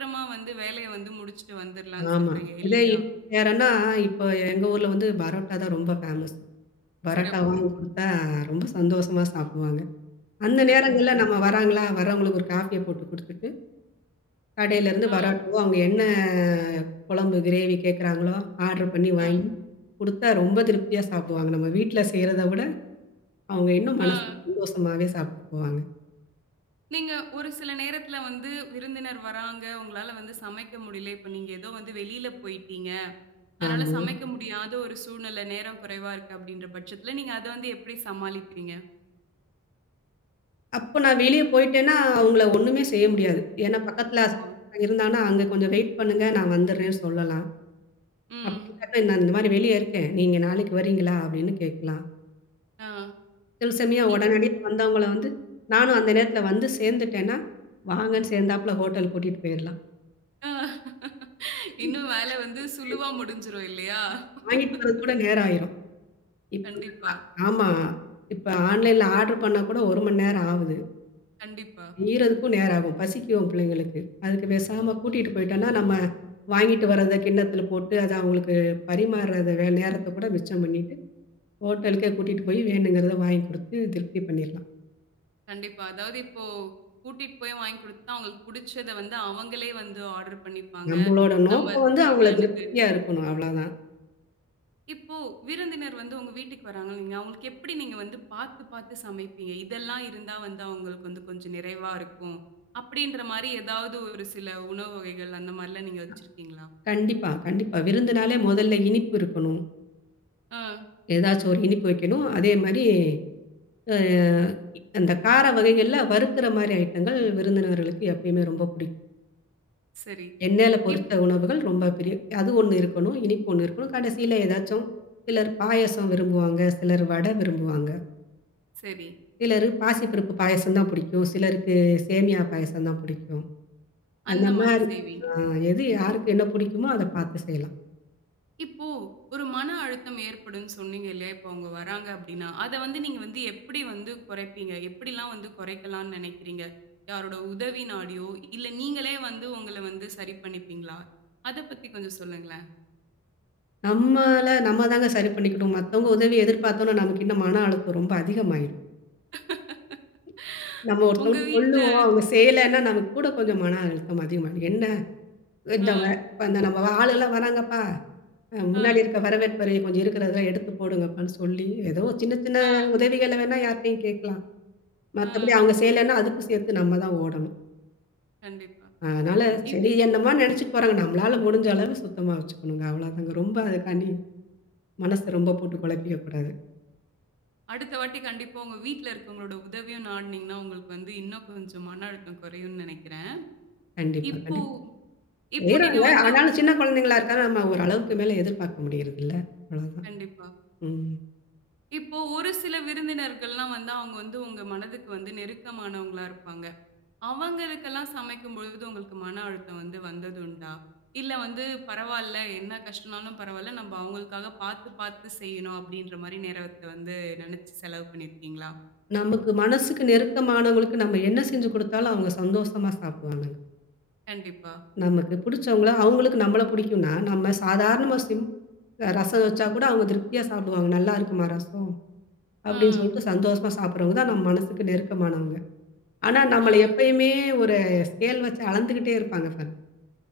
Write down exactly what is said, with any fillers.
சீக்கிரமா வந்து வேலைய வந்து முடிச்சுட்டு வந்துரலான்னு ஆமா. சொல்றீங்க இதே இல்லையா? வேறன்னா, இப்ப எங்க ஊர்ல வந்து பரோட்டா தான் ரொம்ப ஃபேமஸ். பரோட்டா சிறப்புங்க. வாங்கி குடுத்தா ரொம்ப சந்தோஷமா சாப்பிடுவாங்க. அந்த சிறப்புங்க, நேரங்கள்ல நம்ம சிறப்பு. வராங்களா, வரவங்களுக்கு ஒரு காஃபிய போட்டு குடுத்துட்டு கடையிலருந்து ஆ. பரோட்டாவோ, அவங்க என்ன குழம்பு கிரேவி கேட்கறாங்களோ, ஆர்டர் பண்ணி வாங்கி ம். குடுத்தா ரொம்ப திருப்தியா சாப்பிடுவாங்க. நம்ம வீட்ல செய்றத விட, அவங்க இன்னும் மனசு ஆ. சந்தோஷமாவே சாப்ட்டு போவாங்க. நீங்க ஒரு சில நேரத்துல வந்து விருந்தினர் வராங்க, உங்களால வந்து சமைக்க முடியல. இப்ப நீங்க ஏதோ வந்து வெளியில போயிட்டீங்க. அதனால ஆமா. சமைக்க முடியாத ஒரு சூழ்நிலை, நேரம் குறைவா இருக்கு அப்படின்ற பட்சத்துல, நீங்க அத வந்து எப்படி சமாளிக்கிறீங்க? அப்ப நான் வெளிய போயிட்டேன்னா, அவங்கள ஒண்ணுமே செய்ய முடியாது. ஏன்னா பக்கத்துல ஓ! இருந்தாங்கன்னா, அங்க கொஞ்சம் வெயிட் பண்ணுங்க, நான் வந்துர்றேன்னு சொல்லலாம். அப்படி ம். இல்லாட்டா, நான் இந்த மாரி வெளிய இருக்கேன். நீங்க நாளைக்கு வரீங்களா? அப்படின்னு கேட்கலாம். ஆ. சில சமயம் நீங்க உடனடியா வந்தவங்கள வந்து, நானும் அந்த நேரத்துல வந்து சேர்ந்துட்டேன்னா, வாங்கன்னு சேர்ந்தாப்புல ஹோட்டல் கூட்டிட்டு போயிரலாம். ஆ. இன்னும் வேலை வந்து சுலுவா முடிஞ்சிரும் இல்லையா? வாங்கிட்டு வரதுக்கு கூட நேரம் ஆயிரும். இப்ப கண்டிப்பா. ஆமா. இப்ப ஆன்லைன்ல ஆர்டர் பண்ணா கூட ஒரு மணி நேரம் ஆகுது. கண்டிப்பா. செய்றதுக்கும் நேரம் ஆகும். பசிக்கும் பிள்ளைங்களுக்கு. அதுக்கு பேசாம கூட்டிட்டு போயிட்டோம்னா, நம்ம வாங்கிட்டு வரத கிண்ணத்துல போட்டு, அத அவங்களுக்கு பரிமாறுறத வே நேரத்த கூட மிச்சம் பண்ணிட்டு, ஹோட்டலுக்கே கூட்டிட்டு போய் வேணுங்கிறத வாங்கி குடுத்து திருப்தி பண்ணிரலாம். கண்டிப்பா. அதாவது இப்போ கூட்டிட்டு போய் வாங்கி குடுத்தா, அவங்களுக்கு புடிச்சத வந்து அவங்களே வந்து ஆர்டர் பண்ணிப்பாங்க. நம்மளோட நம்ம நோக்கம் வந்து அவங்கள தேவையானது திருப்தியா இருக்கணும். அவ்வளோதான். இப்போ விருந்தினர் வந்து உங்க வீட்டுக்கு வராங்கன்னு வைங்க, அவங்களுக்கு எப்படி நீங்க வந்து பார்த்து, பார்த்து சமைப்பீங்க? இதெல்லாம் இருந்தா வந்து அவங்களுக்கு வந்து கொஞ்சம் நிறைவா இருக்கும். அப்படின்ற மாரி ஏதாவது ஒரு சில உணவு வகைகள் அந்த மாரிலாம் நீங்க வச்சிருக்கீங்களா? கண்டிப்பா, கண்டிப்பா. விருந்துனாலே முதல்ல இனிப்பு இருக்கணும். ஆ. ஏதாச்சும் ஒரு இனிப்பு வைக்கணும். அதே மாரி அ அந்த கார வகைகள்ல வறுக்கிற மாரி ஐட்டங்கள் விருந்தினர்களுக்கு எப்பயுமே ரொம்ப பிடிக்கும். சரி. எண்ணெயில இப் பொரித்த உணவுகள் ரொம்ப பிரியம். அது ஒண்ணு இருக்கணும். இனிப்பு ஒண்ணு இருக்கணும். கடைசியில ஏதாச்சும் சிலர் பாயாசம் விரும்புவாங்க. சிலர் வடை விரும்புவாங்க. சரி. சிலரு பாசிப்பருப்பு பாயாசம் தான் பிடிக்கும். சிலருக்கு சேமியா பாயாசம் தான் பிடிக்கும். அந்த அந்த மாரி மாரி செய்வீங்க. ஆ எது யாருக்கு என்ன பிடிக்குமோ அத பார்த்து செய்யலாம். இப்போ ஒரு மன அழுத்தம் ஏற்படும்ன்னு சொன்னீங்க இல்லையா? இப்போ அவங்க வராங்க அப்டின்னா, அத வந்து நீங்க வந்து எப்படி வந்து குறைப்பீங்க? எப்படிலாம் வந்து குறைக்கலாம்னு நெனைக்கிறீங்க? யாரோட உதவி நாடியோ, இல்ல நீங்களே வந்து உங்கள வந்து சரி பண்ணிப்பீங்களா? அத பத்தி கொஞ்சம் சொல்லுங்களேன். நம்மால நம்ம தாங்க சரி பண்ணிக்கணும். மத்தவங்க உதவி எதிர்பார்த்தோம்னா நமக்கு இன்னும் மன அழுத்தம் ரொம்ப அதிகமாயிரும். நம்ம உங்க ஒருத்தவங்க வீட்ல சொல்லுவோம். அவங்க செய்யலன்னா நமக்கு கூட கொஞ்சம் மன அழுத்தம் அதிகமாயிடும். என்ன இந்த வ ஆ, இப்ப இந்த நம்ம ஆளுலாம் வராங்கப்பா, அ ஆ, முன்னாடி இருக்க வரவேற்பறைய கொஞ்சம் இருக்கிறதெல்லாம் எடுத்து போடுங்கப்பான்னு சொல்லி, ஏதோ சின்ன சின்ன ஆ, உதவிகள வேணா யார்ட்டயும் கேட்கலாம். ஆ. மத்தபடி அவங்க செய்யலன்னா அதுக்கும் சேர்த்து நம்ம தான் ஓடணும். கண்டிப்பா. அதனால இப் சரி என்னமோ நெனச்சுட்டு போறாங்க. நம்மளால முடிஞ்ச அளவு சுத்தமா வச்சுக்கணுங்க. அவ்வளோதாங்க. ரொம்ப அதுக்காண்டி மனச ரொம்ப போட்டு குழப்பிக்க கூடாது. அடுத்த வாட்டி கண்டிப்பா உங்க வீட்ல இருக்கவங்களோட உதவியும் நாடுனீங்கன்னா, உங்களுக்கு வந்து இன்னும் கொஞ்சம் மன அழுத்தம் குறையும்னு நெனைக்கிறேன். கண்டிப்பா, இப்போ கண்டிப்பா. இப்போ நீங்க செய்றாங்க. வந்து ஆனாலும் சின்ன குழந்தைங்களா இருக்காங்க. நம்ம ஒரு அளவுக்கு மேல எதிர்பார்க்க முடியறதில்ல. அவ்வளோதான். கண்டிப்பா. ம். இப்போ ஒரு சில விருந்தினர்கள்லாம் வந்து அவங்க வந்து உங்க மனதுக்கு வந்து நெருக்கமானவங்களா இருப்பாங்க. அவங்களுக்கெல்லாம் சமைக்கும் பொழுது உங்களுக்கு மன அழுத்தம் வந்து வந்ததுண்டா? இல்ல வந்து பரவால்ல, என்ன கஷ்டம்னாலும் பரவால்ல, நம்ப அவங்களுக்காக பார்த்து பார்த்து செய்யணும் அப்படின்ற மாரி நேரத்த வந்து நெனச்சு செலவு பண்ணியிருக்கீங்களா? நமக்கு மனசுக்கு நெருக்கமானவங்களுக்கு நம்ம என்ன செஞ்சு குடுத்தாலும் அவங்க சந்தோஷமா சாப்பிடுவாங்க. கண்டிப்பா. நமக்கு புடிச்சவங்கள அவங்களுக்கு நம்மள புடிக்கும்னா, நம்ம சாதாரணமா சிம் ரசம் வச்சா கூட அவங்க திருப்தியா சாப்பிடுவாங்க. "நல்லா இருக்குமா ரசம்?" அப்படின்னு ம். சொல்லிட்டு சந்தோஷமா சாப்பிடுறவங்க தான் நம்ம மனசுக்கு நெருக்கமானவங்க. ஆனா, நம்மள ம். எப்பயுமே ஒரு ஸ்கேல் வச்சு அளந்துகிட்டே இருப்பாங்க பாருங்க.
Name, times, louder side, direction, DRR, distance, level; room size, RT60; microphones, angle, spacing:
voice 1, 0.0-3.0 7.2-7.6 10.6-11.0 15.1-15.4 19.2-19.4 24.0-24.4 26.9-33.1 33.6-38.8 44.2-44.6 48.3-48.7 52.8-53.1 54.1-54.2 60.4-61.1 61.4-64.3 64.5-64.6 66.6-67.2 71.4-71.9 85.5-86.7 87.0-91.1 91.5-92.9 94.9-102.4 102.7-106.7 110.5-110.9 120.0-120.3 120.9-121.0 128.8-129.2 134.3-135.2 138.6-146.7 147.1-151.1 151.4-152.7 159.3-160.0 160.4-160.9 161.2-162.1 165.8-166.2 168.7-169.0 172.6-173.0 175.2-175.6 178.4-178.9 179.6-179.8 187.7-193.4 194.2-194.8 195.5-196.4 200.0-200.5 201.9-206.7 207.2-210.8 211.1-218.7 224.3-224.8 232.7-233.1 236.6-237.0, right 6 dB, 55° right, 10 dB, 0.5 m, -35 dB
voice 2, 2.0-3.0 3.3-6.3 7.0-9.9 10.4-13.5 14.6-19.5 20.0-22.7 23.5-24.2 24.5-25.3 25.5-25.8 33.6-34.1 40.7-44.3 44.7-47.5 48.4-48.5 48.9-52.0 53.6-55.3 55.7-57.4 57.9-59.7 61.8-61.9 62.9-63.0 64.5-65.7 66.5-66.6 67.0-67.9 68.5-70.8 72.0-76.1 76.5-80.9 81.6-84.5 90.9-93.7 106.9-109.6 111.1-113.2 113.9-114.5 114.9-118.9 120.4-124.9 125.3-128.0 129.4-133.4 134.3-134.9 135.2-137.7 153.8-158.7 160.8-165.0 165.7-168.0 168.5-174.4 175.1-177.5 179.0-184.2 185.0-186.5 194.0-194.2 194.5-194.6 195.6-199.4 199.7-200.0 200.8-201.2 219.1-223.5 225.0-228.5 229.0-231.9 232.6-235.6 236.2-239.8, left 4 dB, 40° left, 12 dB, 0.4 m, -23 dB
6.9 x 3.5 x 5.9 m, 1.0 s
head